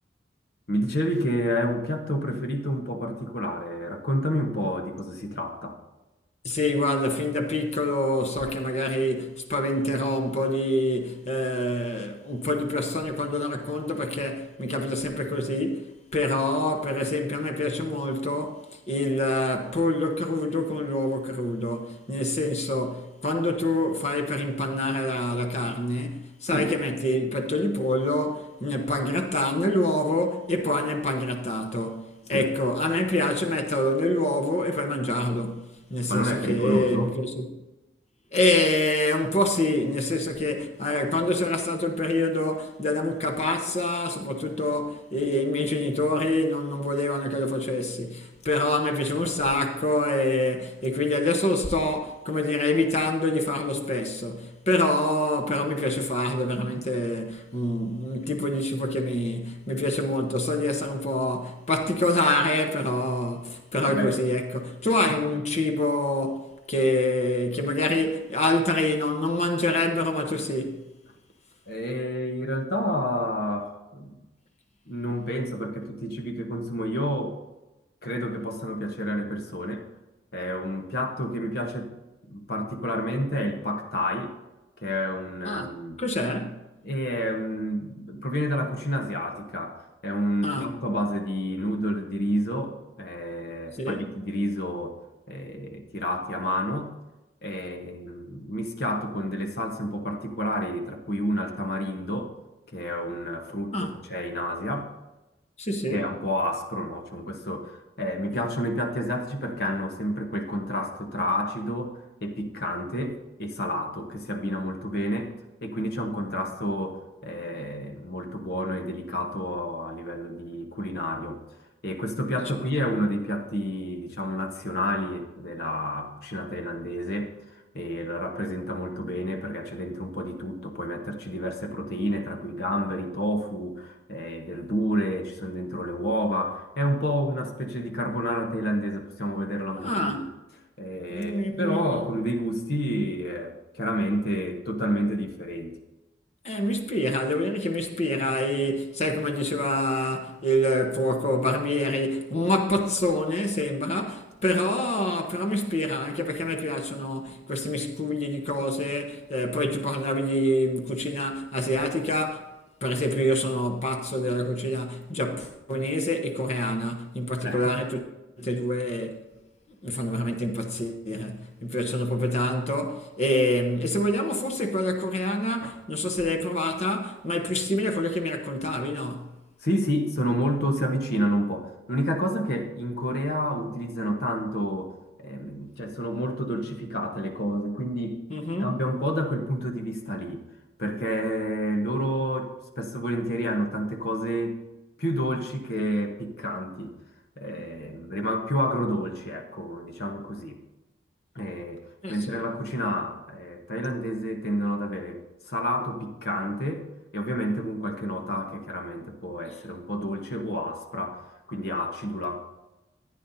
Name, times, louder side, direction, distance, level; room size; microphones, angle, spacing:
voice 1, 0.7-5.8 26.5-26.7 32.3-32.5 36.1-37.1 63.8-64.2 71.7-74.2 74.9-77.4 78.0-79.9 80.3-81.9 82.3-84.3 84.8-86.0 86.8-95.0 95.3-96.9 97.4-102.3 102.7-104.9 105.9-115.3 115.6-121.4 121.8-127.3 127.7-140.3 140.8-145.8 167.4-167.8 175.6-175.7 179.6-184.9 185.2-188.2 188.6-190.4 190.8-194.6 195.0-196.9 197.4-200.6 201.3-206.9 207.1-212.5, equal, 60° left, 1.3 m, -29 dB
voice 2, 6.4-37.5 38.3-70.8 85.4-85.7 86.0-86.6 90.4-90.7 93.8-94.0 103.7-103.9 105.6-106.0 139.8-140.2 141.1-142.0 146.4-162.5 162.8-168.0 168.4-169.2 169.8-179.3 188.3-188.8 202.0-202.1, left 1 dB, 40° left, 1.1 m, -26 dB
14.5 x 9.5 x 2.8 m
head